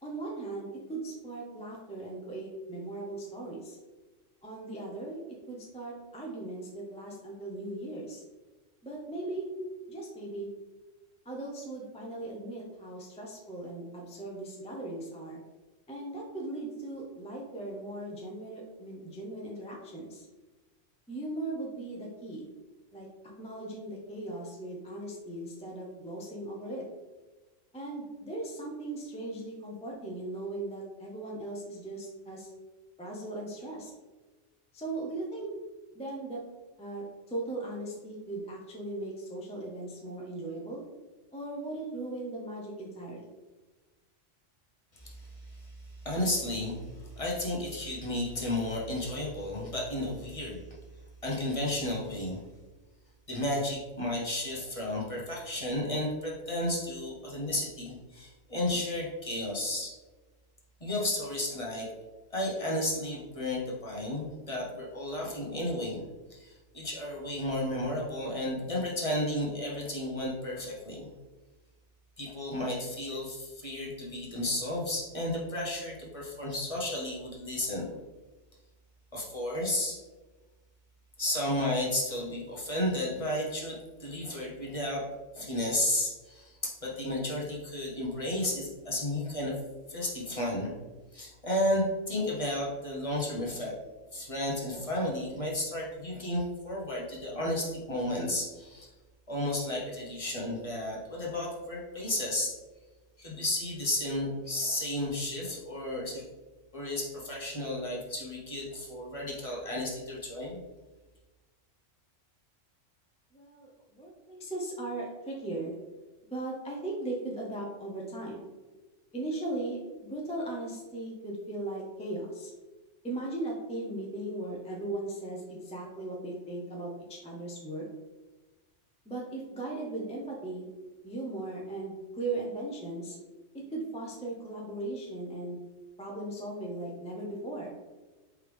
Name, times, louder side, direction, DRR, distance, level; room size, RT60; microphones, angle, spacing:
voice 1, 0.0-3.8 4.4-5.2 5.5-8.2 8.8-9.5 9.9-10.5 11.3-15.4 15.9-20.2 21.1-22.4 22.9-23.1 23.4-26.8 27.7-32.5 33.0-33.9 34.7-35.5 35.9-36.4 36.8-40.8 41.3-43.2 113.3-113.7 114.0-115.7 116.3-118.4 119.1-119.8 120.1-122.5 123.0-127.8 129.1-130.7 131.0-133.2 133.7-135.6 136.0-137.8, right 2 dB, 10° left, -3 dB, 0.5 m, -38 dB
voice 2, 44.9-45.3 46.0-50.6 51.2-52.4 53.3-59.9 60.8-61.9 62.3-66.0 66.3-71.1 72.2-77.9 79.1-80.0 81.2-85.0 85.3-89.5 89.9-90.7 91.1-93.7 94.1-98.9 99.3-102.5 103.2-106.2 106.7-110.6, left 1 dB, 30° left, -3 dB, 0.9 m, -33 dB
4.7 x 3.3 x 3.4 m, 1.2 s
omnidirectional pair, 1.3 m